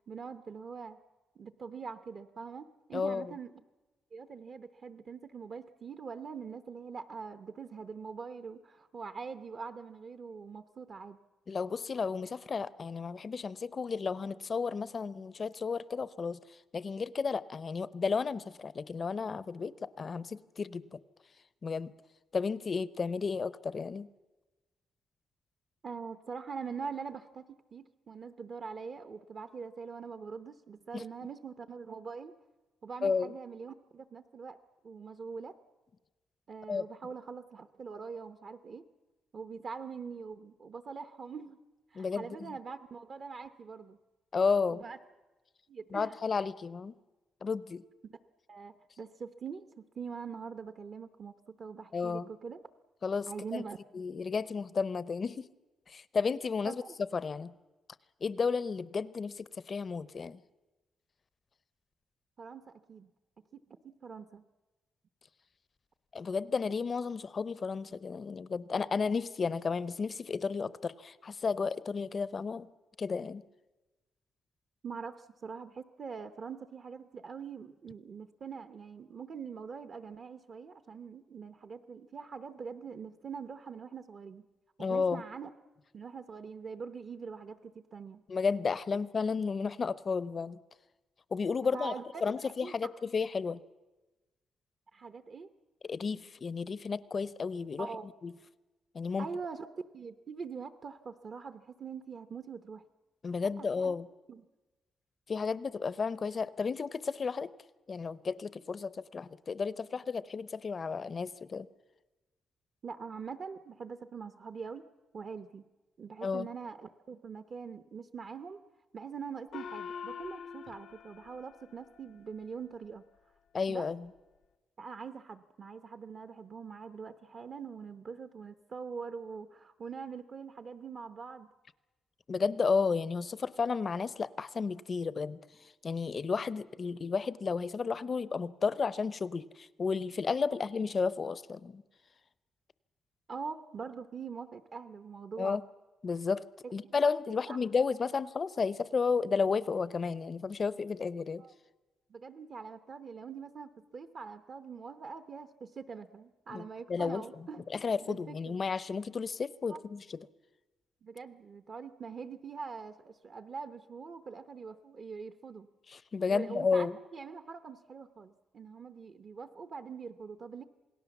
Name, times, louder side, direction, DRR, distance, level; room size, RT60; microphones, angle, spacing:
voice 1, 0.1-1.0 1.4-3.5 4.1-11.2 25.8-32.3 32.8-34.6 34.8-35.5 36.5-38.8 39.3-41.6 41.9-44.0 44.7-45.0 45.7-46.2 48.0-48.1 48.5-52.6 53.3-53.8 56.6-56.9 62.4-63.1 63.5-64.4 74.8-84.5 84.8-85.5 85.9-88.2 91.7-92.7 94.9-95.5 97.8-98.1 99.2-99.7 99.9-102.8 103.6-104.0 104.3-104.4 112.8-114.9 115.1-115.7 116.0-118.6 118.9-123.0 123.7-123.9 124.8-131.5 143.3-145.6 146.6-146.7 147.3-147.6 151.4-151.5 152.1-157.6 158.0-158.5 159.7-159.8 161.0-165.7 166.3-170.6, right 5 dB, 45° right, 10 dB, 0.8 m, -43 dB
voice 2, 2.9-3.3 11.5-21.0 21.6-21.9 22.3-24.1 30.9-31.0 33.0-33.3 36.7-36.9 41.9-42.6 44.3-44.8 45.9-46.9 47.4-47.8 51.9-52.3 53.0-53.6 53.9-55.5 55.9-56.8 57.1-57.5 58.2-60.4 66.1-72.7 73.0-73.4 84.8-85.2 88.3-90.6 91.3-91.9 92.2-93.6 95.8-97.9 98.2-98.3 98.9-99.3 103.2-104.1 105.3-107.5 107.9-111.7 116.2-116.5 123.5-124.1 132.3-141.8 145.4-145.6 146.0-146.4 146.7-151.4 156.5-156.6 156.9-160.3 165.9-167.0, left 5 dB, 35° left, 18 dB, 0.7 m, -33 dB
Gong, 119.5-122.4, left 7 dB, 70° left, 0.8 m, -45 dB
27.5 x 18.5 x 7.2 m, 1.1 s
wide cardioid pair, 150°, 0 cm